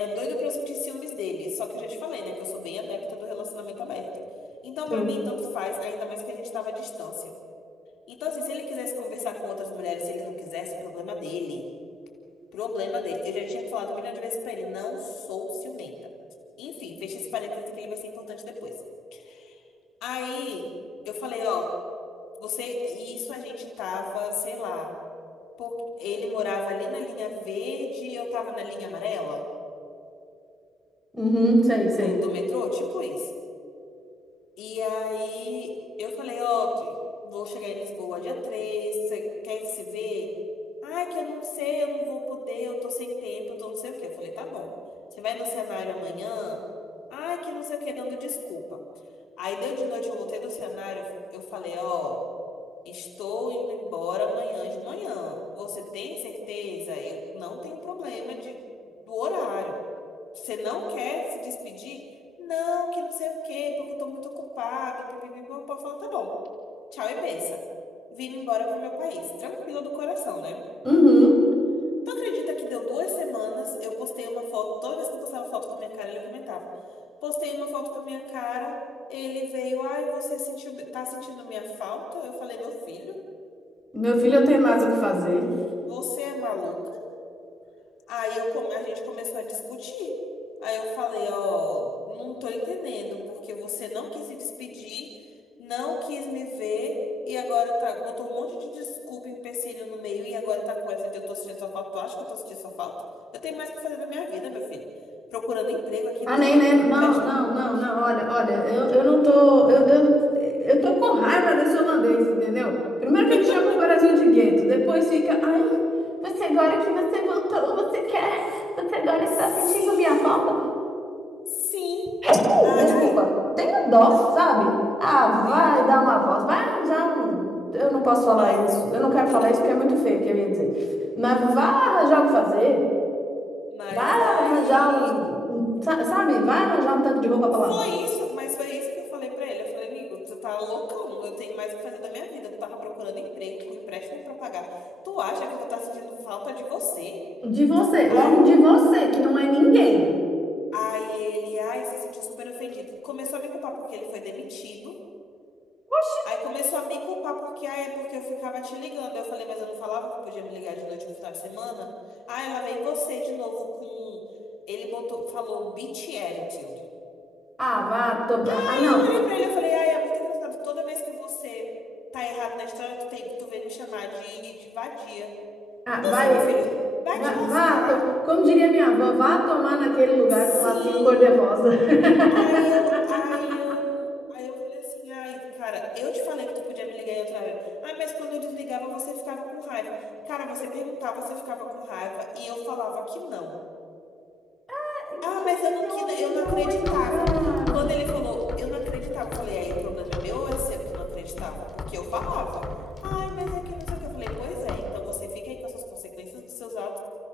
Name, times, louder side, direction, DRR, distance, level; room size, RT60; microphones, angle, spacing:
voice 1, 0.0-4.1 4.6-7.1 8.1-11.6 12.5-15.9 16.6-18.7 19.1-19.5 20.0-20.7 21.0-21.7 22.4-24.9 25.6-29.4 31.9-33.3 34.6-35.7 36.0-36.9 37.2-40.3 40.8-44.7 45.2-46.6 47.1-48.8 49.4-51.1 51.3-52.2 52.8-58.6 59.1-59.7 60.4-62.0 62.4-66.3 66.9-67.6 68.1-70.6 72.1-76.6 77.2-78.8 79.1-83.2 85.9-87.0 88.1-90.1 90.6-95.1 95.6-97.0 97.3-102.9 103.3-104.8 105.3-107.3 111.3-111.4 113.3-113.8 119.7-120.4 121.6-122.1 122.6-123.2 124.1-124.2 125.4-125.9 128.3-128.7 129.3-129.7 131.2-131.3 133.7-135.1 137.7-144.7 145.0-147.2 148.1-148.4 150.7-155.0 156.2-161.9 162.3-164.2 164.7-166.7 168.4-171.7 172.1-175.3 176.0-176.7 177.0-178.0 180.6-181.3 182.3-187.5 187.8-190.0 190.3-193.5 195.2-202.7 203.0-205.8 206.2-207.0, left 4 dB, 90° left, 2 dB, 3.1 m, -31 dB
voice 2, 31.1-32.2 70.8-71.4 83.9-85.5 106.3-115.8 116.2-118.4 118.8-120.4 122.2-123.3 123.6-124.7 125.0-130.7 131.2-132.8 133.9-137.9 147.4-150.1 155.9-156.2 167.6-169.0 175.9-176.4 177.1-182.6 194.7-195.2 195.8-197.8, equal, 5° right, 0 dB, 6.1 m, -20 dB
Run, 196.5-200.7 200.9-201.5 201.8-204.4 204.7-204.9, left 4 dB, 40° left, 2.8 m, -32 dB
29.0 x 16.5 x 6.5 m, 2.6 s
cardioid pair, 90°, 0 cm